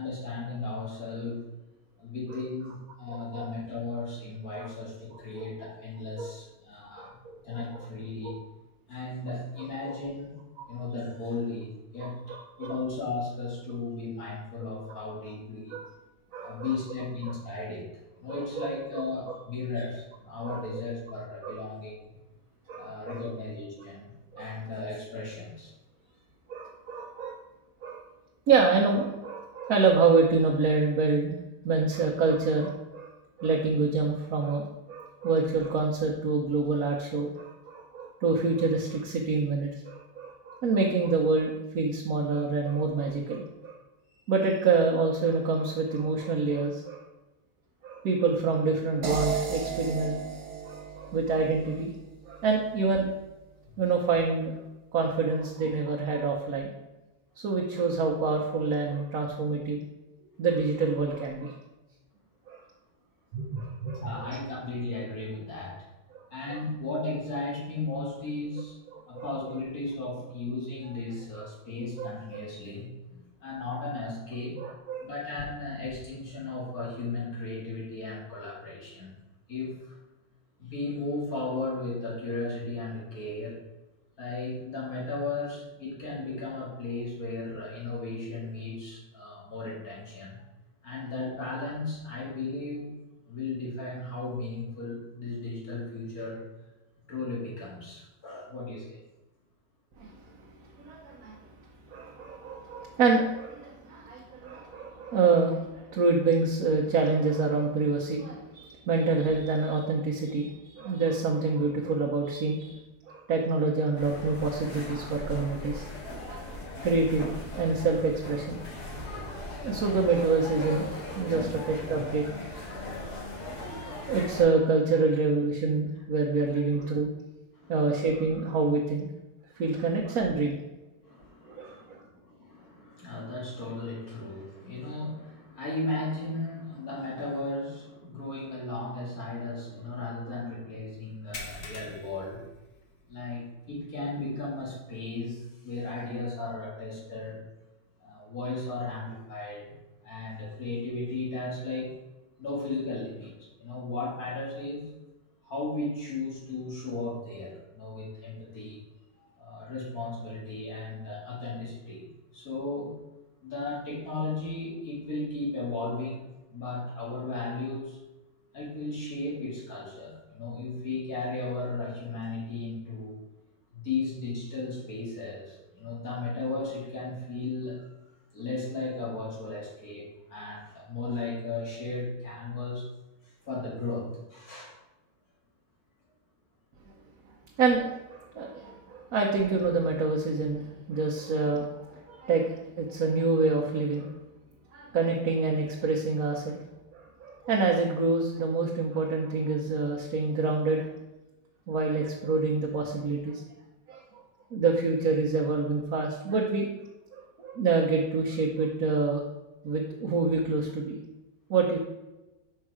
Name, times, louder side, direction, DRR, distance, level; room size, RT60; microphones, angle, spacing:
voice 1, 0.0-1.4 2.0-7.2 7.4-8.4 8.9-10.3 10.7-15.7 16.4-17.9 18.2-22.1 22.7-25.7 27.2-27.3 44.1-44.3 51.1-51.2 53.7-53.8 64.0-65.8 66.3-68.8 69.1-74.6 75.0-79.1 79.5-80.0 80.6-83.6 84.2-90.4 90.8-92.9 93.3-96.4 97.1-99.0 121.3-121.5 127.6-127.8 129.7-129.8 131.0-142.4 143.1-147.4 148.0-149.7 150.0-151.9 152.4-154.8 155.4-158.8 159.2-162.1 162.3-163.0 163.4-168.0 168.5-173.2 173.7-177.9 178.3-182.9 183.2-184.8, left 3 dB, 70° left, -5 dB, 2.6 m, -35 dB
voice 2, 3.1-3.5 4.6-4.7 6.2-6.3 7.0-7.1 7.5-7.9 8.2-8.4 9.9-10.0 10.6-10.7 12.0-12.8 15.7-15.9 16.3-16.7 18.3-19.4 20.4-20.8 21.4-21.5 22.7-23.2 24.3-24.5 26.5-27.4 27.8-28.0 28.5-31.4 31.6-33.1 33.4-43.8 44.3-47.0 47.8-50.2 50.6-51.9 52.3-53.1 53.8-54.6 54.9-56.7 57.4-59.8 60.4-61.6 62.5-62.6 63.3-64.4 66.1-66.2 68.9-69.3 71.3-71.4 72.0-72.4 74.6-75.1 100.0-100.1 100.8-101.4 101.9-112.8 113.1-115.8 116.3-116.5 116.8-118.6 119.2-119.3 119.6-122.2 123.2-123.5 123.8-127.1 127.7-129.1 129.6-130.6 131.5-132.0 186.9-187.0 187.6-194.2 194.7-196.6 196.9-200.9 201.7-203.4 203.9-204.2 204.5-206.7 207.1-209.2 209.6-211.0 211.5-211.8, right 4 dB, 70° right, -1 dB, 1.3 m, -27 dB
sound 1, 49.0-52.1, right 5 dB, 55° right, 1.2 m, -33 dB
sound 2, 113.9-124.4, left 1 dB, 85° left, 2.6 m, -38 dB
sound 3, 141.3-143.2 143.6-143.8 144.2-144.3 146.0-146.1, left 3 dB, 55° left, 1.1 m, -43 dB
5.6 x 5.2 x 4.8 m, 1.0 s
omnidirectional pair, 1.6 m